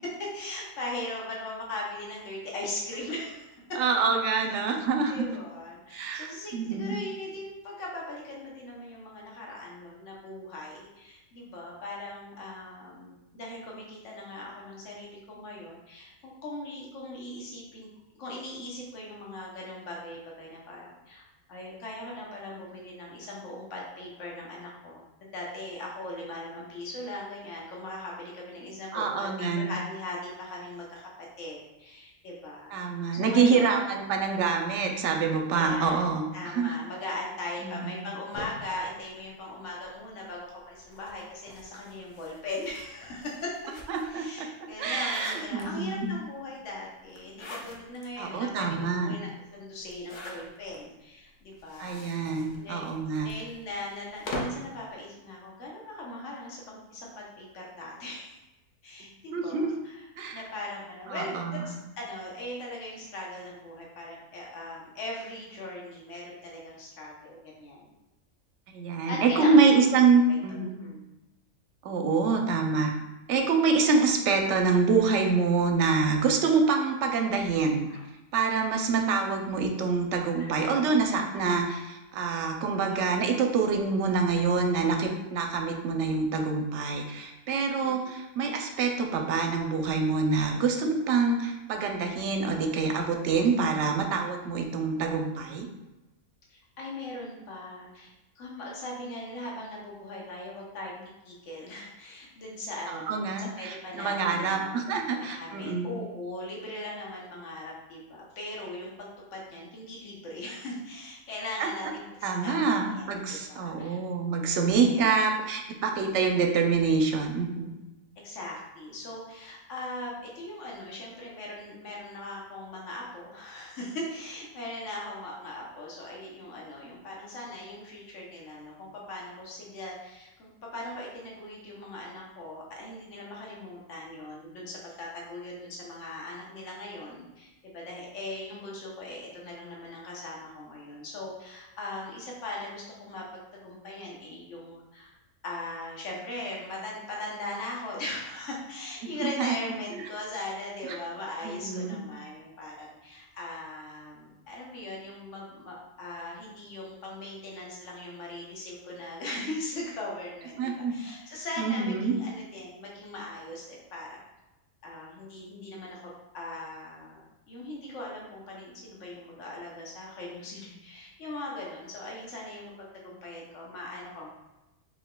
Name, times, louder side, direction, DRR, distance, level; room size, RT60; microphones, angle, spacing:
voice 1, 0.3-3.8 4.5-4.6 5.1-17.9 18.2-32.9 33.2-33.8 35.5-43.5 44.0-52.9 53.2-58.4 58.8-60.1 60.3-67.9 69.1-69.8 70.3-71.0 76.8-76.9 77.9-78.0 78.9-79.4 80.4-80.9 87.8-88.2 96.5-100.9 101.2-104.8 105.1-114.0 114.8-115.1 118.2-145.1 145.4-164.2 164.8-167.2 167.5-174.3, left 2 dB, 65° left, -3 dB, 1.2 m, -40 dB
voice 2, 3.8-5.3 5.9-6.9 28.9-29.7 32.7-36.7 37.6-37.9 43.9-44.5 44.8-46.1 48.2-49.2 51.8-53.3 59.3-59.7 60.2-60.4 61.1-61.7 68.7-70.8 71.8-72.9 73.3-77.9 78.3-95.7 102.9-105.9 111.6-111.7 112.2-117.7 149.0-149.5 149.9-150.0 150.8-151.0 151.4-152.0 160.6-160.9 161.6-162.2, right 4 dB, 65° right, 3 dB, 0.9 m, -26 dB
sound 1, 38.3-39.9 40.8-44.2 44.7-46.1 47.1-48.1 48.6-48.7 48.9-49.0 49.9-50.8 51.5-54.7, left 1 dB, 50° left, 0.6 m, -42 dB
4.6 x 3.8 x 2.2 m, 1.0 s
omnidirectional pair, 1.4 m